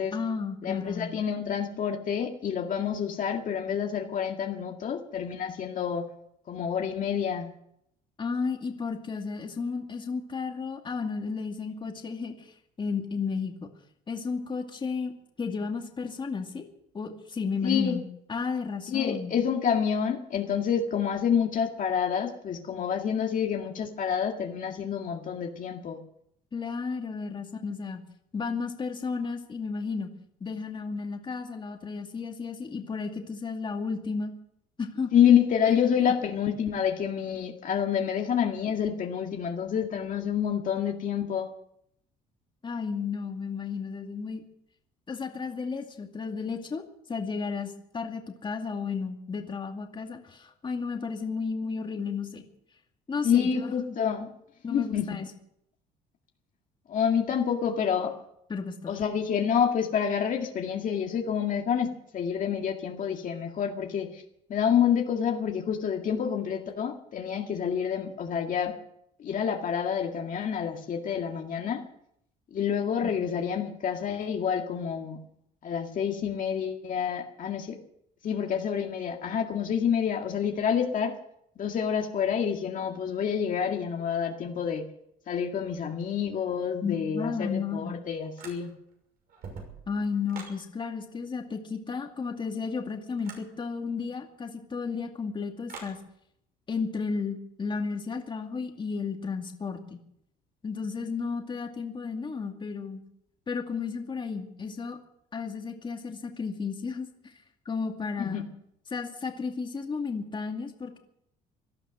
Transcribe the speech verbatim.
Ah, la empresa claro. tiene un transporte y lo vamos a usar, pero en vez de hacer cuarenta minutos, termina siendo como hora y media. Ay, ¿y por qué? O sea, es un, es un carro, ah, bueno, le dicen coche en, en México. Es un coche que lleva más personas, ¿sí? O, sí, me imagino. Sí, Ah, de sí, razón. es un camión, entonces como hace muchas paradas, pues como va haciendo así de que muchas paradas, termina siendo un montón de tiempo. Claro, de razón. O sea, van más personas y me imagino, dejan a una en la casa, a la otra y así, así, así, y por ahí que tú seas la última. Sí, literal, yo soy la penúltima, de que mi, a donde me dejan a mí es el penúltimo, entonces termino hace un montón de tiempo. Ay, no, me imagino, o sea, eso es muy, o sea, tras del hecho, tras del hecho, o sea, llegarás tarde a tu casa o bueno, de trabajo a casa. Ay, no, me parece muy, muy horrible, no sé. No sé, Sí, yo justo. no me gusta eso, O a mí tampoco, pero, pero pues o toca. sea, dije, no, pues para agarrar experiencia y eso, y como me dejaron es- seguir de medio tiempo, dije, mejor, porque me daba un montón de cosas, porque justo de tiempo completo tenía que salir de, o sea, ya ir a la parada del camión a las siete de la mañana, y luego regresaría a mi casa igual como a las seis y media, ah, no es cierto, sí, porque hace hora y media, ajá, como seis y media, o sea, literal estar doce horas fuera, y dije, no, pues voy a llegar y ya no me va a dar tiempo de salir con mis amigos, de Nada, hacer nada. deporte y así. Ay, no, pues claro, es que, o sea, te quita, como te decía yo, prácticamente todo un día, casi todo el día completo estás entre el- la universidad, el trabajo y, y el transporte. Entonces no te da tiempo de nada, pero, pero como dicen por ahí, eso a veces hay que hacer sacrificios como para, o sea, sacrificios momentáneos,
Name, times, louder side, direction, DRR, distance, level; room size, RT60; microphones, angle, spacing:
voice 1, 0.1-1.1 8.2-13.7 14.1-15.1 15.4-16.6 16.9-18.0 18.3-19.3 26.5-28.0 28.3-30.1 30.4-34.3 34.8-35.1 42.6-44.4 45.1-46.8 47.1-52.5 53.1-53.7 54.6-55.3 58.5-58.9 86.8-88.0 89.9-96.0 96.7-100.0 100.6-103.0 103.5-105.0 105.3-107.3 107.7-108.5 108.9-111.0, left 5 dB, 30° left, 3 dB, 2.3 m, -33 dB
voice 2, 0.6-6.1 6.5-7.5 17.6-18.0 18.9-26.0 35.1-41.5 53.2-54.3 54.7-55.1 56.9-58.2 58.9-64.2 64.5-68.7 69.2-71.9 72.5-75.2 75.6-77.8 78.2-81.1 81.6-84.8 85.3-88.7 108.2-108.4, left 8 dB, 50° left, 2 dB, 2.0 m, -28 dB
sound 1, 88.4-88.9 89.3-90.6 93.2-93.5 95.7-96.0, right 5 dB, 65° right, 6.3 m, -44 dB
18.0 x 12.0 x 6.4 m, 0.74 s
cardioid pair, 110°, 17 cm